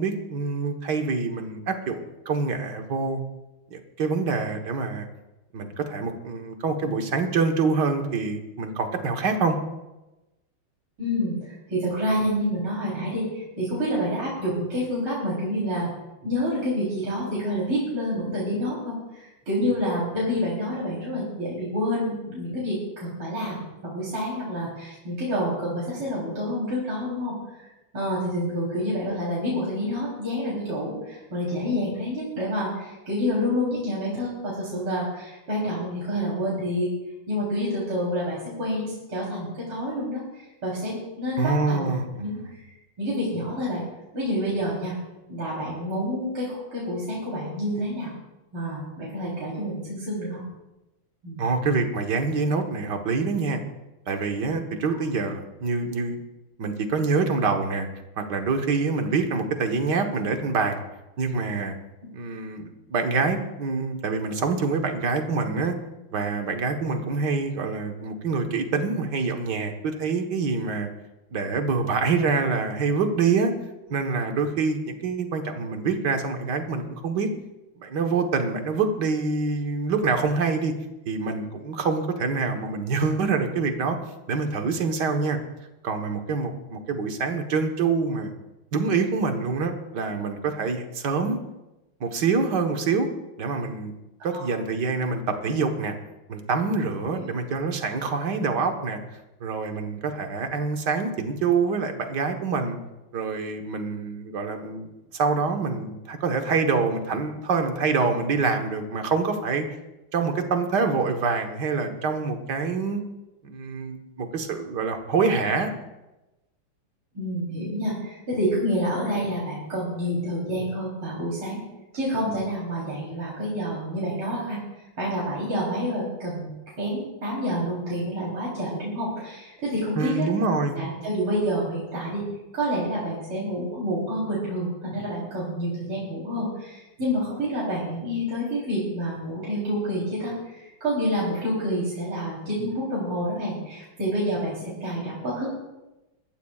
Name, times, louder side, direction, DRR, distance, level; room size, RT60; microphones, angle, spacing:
voice 1, 0.0-3.2 3.7-5.1 5.5-9.6 41.4-42.1 51.4-53.6 54.1-56.2 56.6-57.9 58.2-60.8 61.2-61.8 62.1-65.8 66.1-70.9 71.3-73.5 73.9-77.3 77.8-80.7 81.1-84.0 84.3-85.4 85.8-88.3 88.7-91.4 92.0-93.1 93.4-93.9 94.2-95.9 96.3-99.0 99.4-102.8 103.1-109.7 110.1-113.0 113.4-115.7 130.0-130.8, right 4 dB, 55° right, 5 dB, 1.8 m, -26 dB
voice 2, 11.0-15.9 16.2-27.6 27.9-36.9 37.3-41.9 42.2-42.4 43.0-43.8 44.1-44.9 45.3-48.1 48.5-50.4 51.2-51.5 54.9-55.0 94.3-94.4 97.1-97.2 117.1-121.6 121.9-124.6 125.0-126.5 126.8-130.3 130.7-132.2 132.5-145.5, equal, 75° right, -6 dB, 4.5 m, -28 dB
22.5 x 14.0 x 2.4 m, 1.0 s
omnidirectional pair, 2.4 m